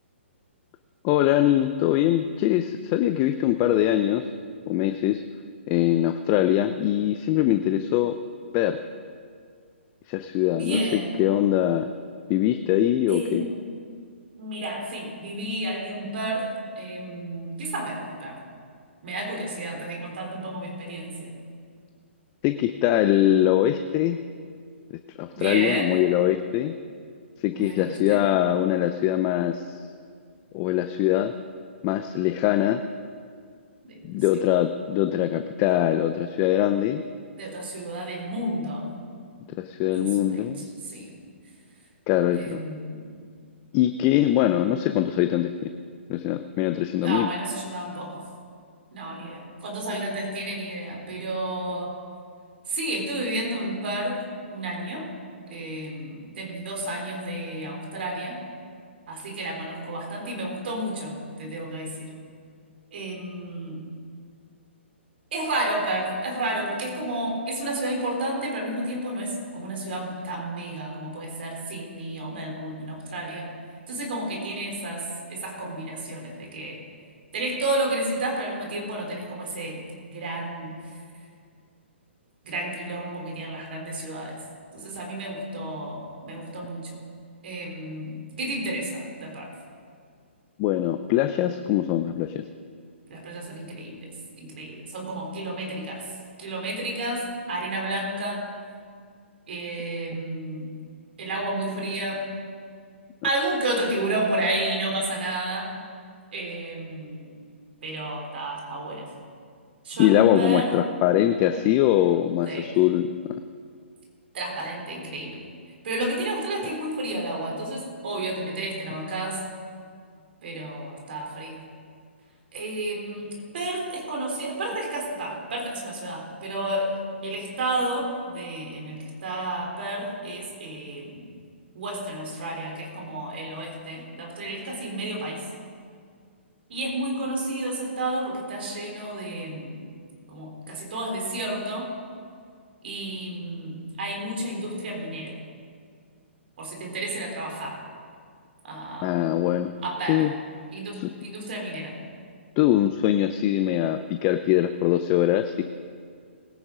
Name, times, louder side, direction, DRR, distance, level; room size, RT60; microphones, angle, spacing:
voice 1, 1.0-4.3 4.7-5.2 5.7-8.2 8.5-8.8 10.1-11.9 12.3-13.4 22.4-24.2 25.2-26.7 27.4-29.8 30.5-31.3 31.8-32.8 34.1-37.0 39.6-40.7 42.1-42.6 43.7-45.7 46.1-47.3 90.6-92.4 110.0-113.1 149.0-149.7 150.1-150.3 150.9-151.1 152.6-155.6, left 12 dB, 30° left, 9 dB, 0.5 m, -22 dB
voice 2, 10.5-11.2 13.1-13.5 14.4-16.5 16.8-18.4 19.0-21.3 25.3-26.0 27.5-28.2 33.8-34.0 34.3-34.4 37.4-38.9 39.9-40.5 40.8-41.2 42.3-43.1 47.0-48.2 48.9-52.0 52.7-55.1 55.5-58.4 59.1-62.1 62.9-63.8 65.3-73.5 73.9-76.8 77.3-79.8 80.1-80.7 82.4-84.4 84.7-87.0 87.4-89.5 93.1-94.1 94.4-96.0 96.4-98.5 99.5-100.7 101.2-102.2 103.2-105.8 106.3-107.3 107.8-109.1 109.8-110.8 112.5-112.7 114.3-115.4 115.8-119.4 120.4-121.6 122.5-131.3 131.7-135.4 136.7-139.8 140.3-141.9 142.8-145.3 146.6-147.8 148.6-149.2 149.8-150.2 150.7-152.0, right 1 dB, 55° right, 0 dB, 3.7 m, -31 dB
20.5 x 10.0 x 3.9 m, 2.1 s
figure-of-eight pair, 130°, 7 cm